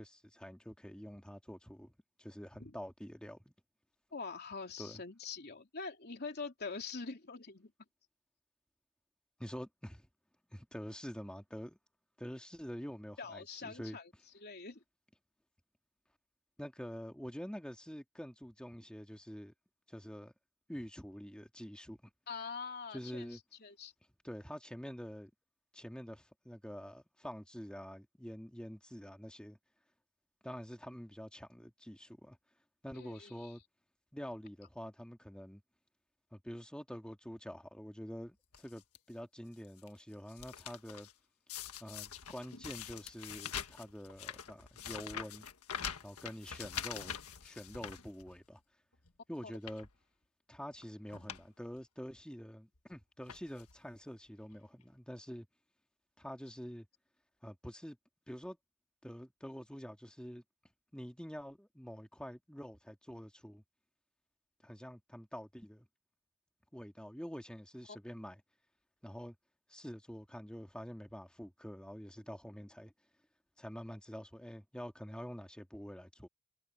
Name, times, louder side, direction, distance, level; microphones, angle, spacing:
voice 1, 0.0-1.9 2.2-3.5 4.8-5.0 9.4-10.1 10.5-11.8 12.2-14.0 16.6-19.5 19.9-20.3 20.7-22.0 22.9-23.4 24.2-25.3 25.7-29.6 30.4-32.4 32.8-33.6 34.1-35.6 36.3-41.1 41.8-45.5 46.0-48.6 49.3-49.9 50.5-55.5 56.2-56.9 57.4-58.0 58.3-58.6 59.0-60.4 60.9-63.6 64.6-65.9 66.7-68.4 69.0-69.3 69.7-72.9 73.6-76.3, equal, 5° left, 2.3 m, -47 dB
voice 2, 4.1-7.7 13.2-14.8 22.3-23.9 32.9-33.5 49.4-49.5, left 4 dB, 50° left, 3.1 m, -44 dB
sound 1, 38.5-39.0 39.5-39.9 40.1-41.1 41.5-48.6 49.0-49.1 49.5-49.9 50.7-50.8 51.1-51.5 51.8-51.9 52.8-52.9 53.3-53.8 54.5-54.6 54.8-54.9, left 8 dB, 85° left, 1.6 m, -45 dB
head